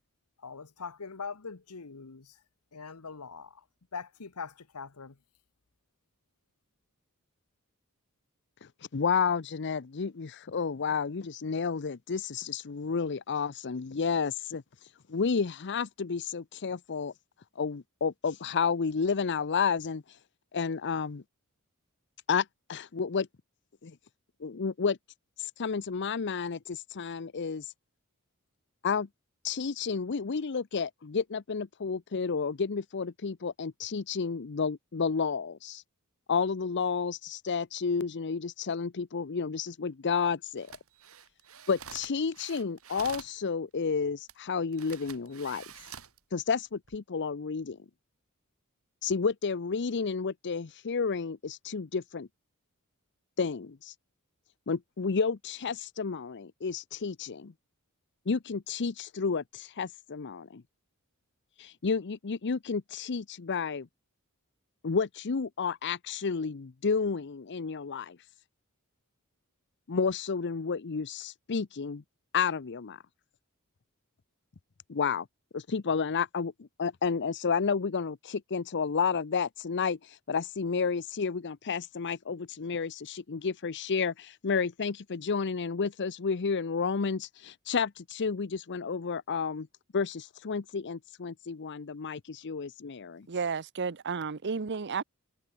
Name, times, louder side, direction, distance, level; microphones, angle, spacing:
voice 1, 0.4-2.3 2.7-3.6 3.9-5.1, left 5 dB, 80° left, 1.1 m, -42 dB
voice 2, 8.9-14.6 15.1-17.1 17.6-20.0 20.5-21.2 22.3-23.3 23.8-24.0 24.4-25.0 25.6-27.6 28.8-29.1 29.4-35.8 36.3-40.7 41.7-45.6 46.3-47.8 49.0-52.3 53.4-53.9 54.7-57.5 58.3-60.6 61.6-63.9 64.8-68.2 69.9-72.0 72.3-73.0 74.9-75.3 75.5-80.0 80.3-89.7 89.9-93.3, left 5 dB, 50° left, 0.6 m, -31 dB
sound 1, 40.6-43.4 44.3-44.4 44.7-46.2 46.7-47.0, right 7 dB, 70° right, 5.9 m, -47 dB
voice 3, 93.3-95.0, right 5 dB, 50° right, 0.8 m, -32 dB
head